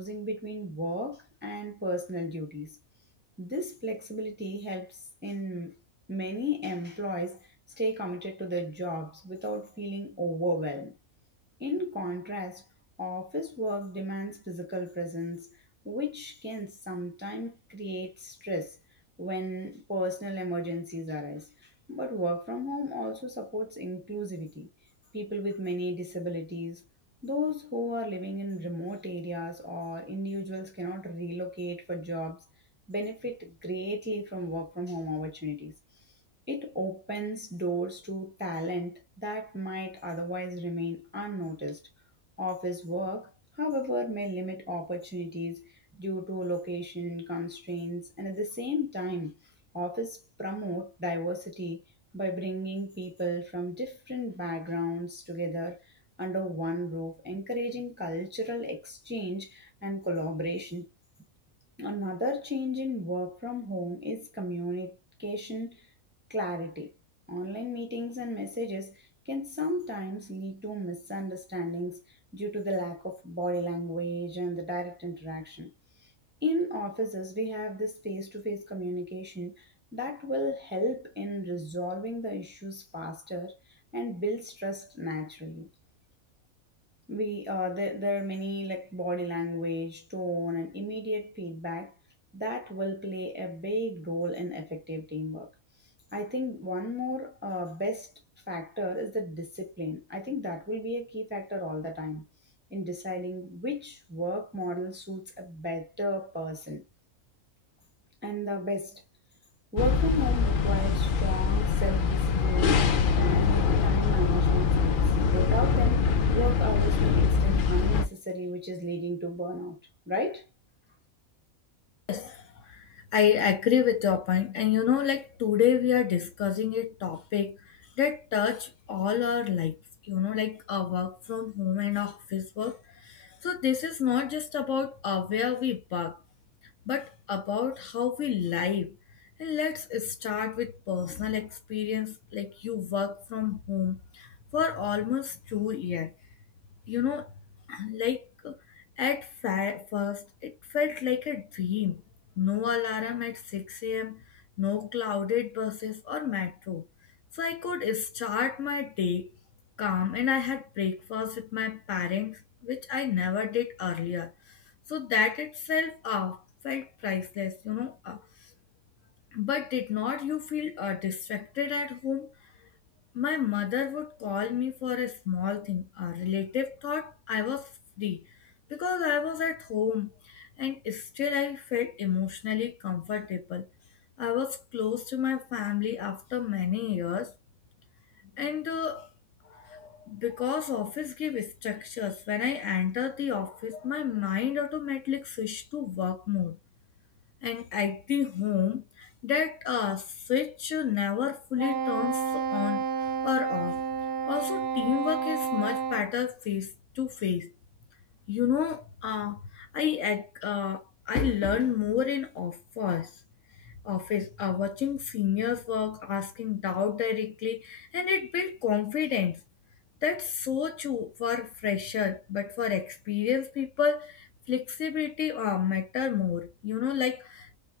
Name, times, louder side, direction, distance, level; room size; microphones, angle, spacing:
voice 1, 0.0-2.8 3.4-5.8 6.1-7.4 7.8-10.9 11.6-12.6 13.0-15.5 15.8-18.8 19.2-21.5 21.9-24.7 25.1-26.8 27.2-32.4 32.9-35.7 36.5-41.8 42.4-43.3 43.6-45.7 45.9-49.3 49.7-51.8 52.1-55.8 56.2-60.9 61.8-65.8 66.3-66.9 67.3-72.0 72.3-75.7 76.4-83.5 83.9-85.7 87.1-91.9 92.3-95.5 96.1-98.1 98.5-102.2 102.7-106.8 108.2-109.0 109.7-112.8 113.2-119.8 120.1-120.4, equal, 10° right, 0.7 m, -33 dB
sound 1, 109.8-118.1, left 5 dB, 85° left, 0.4 m, -24 dB
voice 2, 122.1-129.8 130.0-136.2 136.9-139.0 139.4-146.1 146.9-147.3 147.7-152.0 152.4-154.2 154.6-156.8 157.3-159.3 159.8-164.6 164.9-166.4 166.6-168.2 169.3-172.3 173.1-177.7 178.0-178.2 178.7-183.7 184.2-187.3 188.4-189.1 189.5-196.6 197.4-202.8 203.2-203.8 204.3-207.5 208.3-213.1 213.6-219.4 220.0-227.6, left 8 dB, 65° left, 0.9 m, -30 dB
Wind instrument woodwind instrument, 201.6-206.1, right 7 dB, 80° right, 1.4 m, -30 dB
5.3 x 2.1 x 2.4 m
omnidirectional pair, 1.5 m